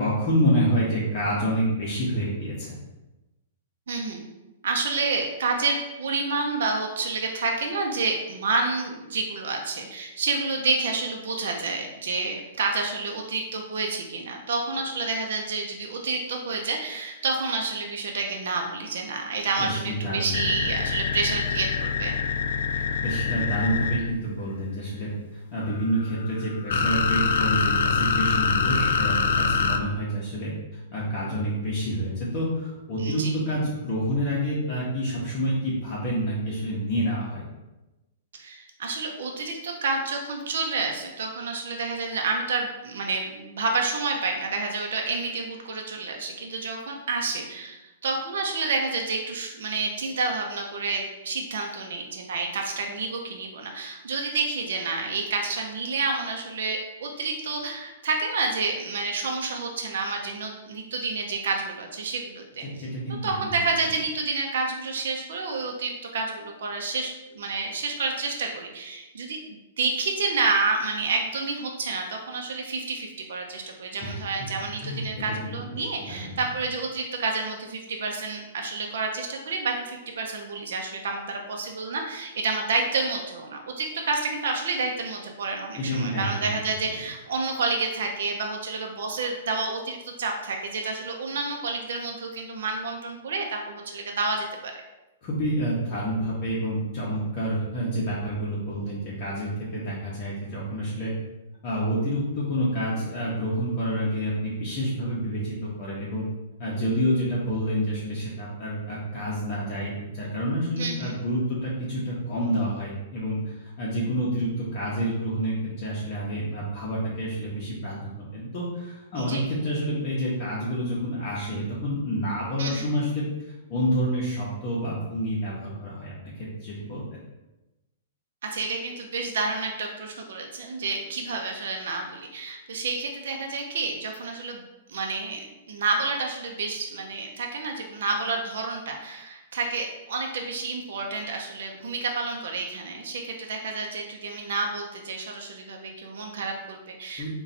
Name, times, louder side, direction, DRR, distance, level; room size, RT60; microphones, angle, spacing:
voice 1, 0.0-2.8 19.6-20.3 22.7-37.4 62.6-63.5 74.0-74.2 74.8-75.5 75.8-76.3 85.8-86.4 95.2-101.1 101.6-106.3 106.6-123.3 123.7-127.2 147.2-147.3, equal, 30° left, -7 dB, 0.7 m, -28 dB
voice 2, 3.9-4.2 4.6-22.2 33.0-33.3 38.4-62.7 63.2-94.7 110.8-111.2 119.2-119.5 122.6-122.9 128.4-134.6 134.9-135.4 135.7-147.3, right 3 dB, 70° right, 2 dB, 0.5 m, -29 dB
sound 1, 20.3-24.1 25.6-29.8, left 5 dB, 60° left, 0.3 m, -25 dB
3.9 x 2.3 x 4.1 m, 1.0 s
hypercardioid pair, 175°, 0 cm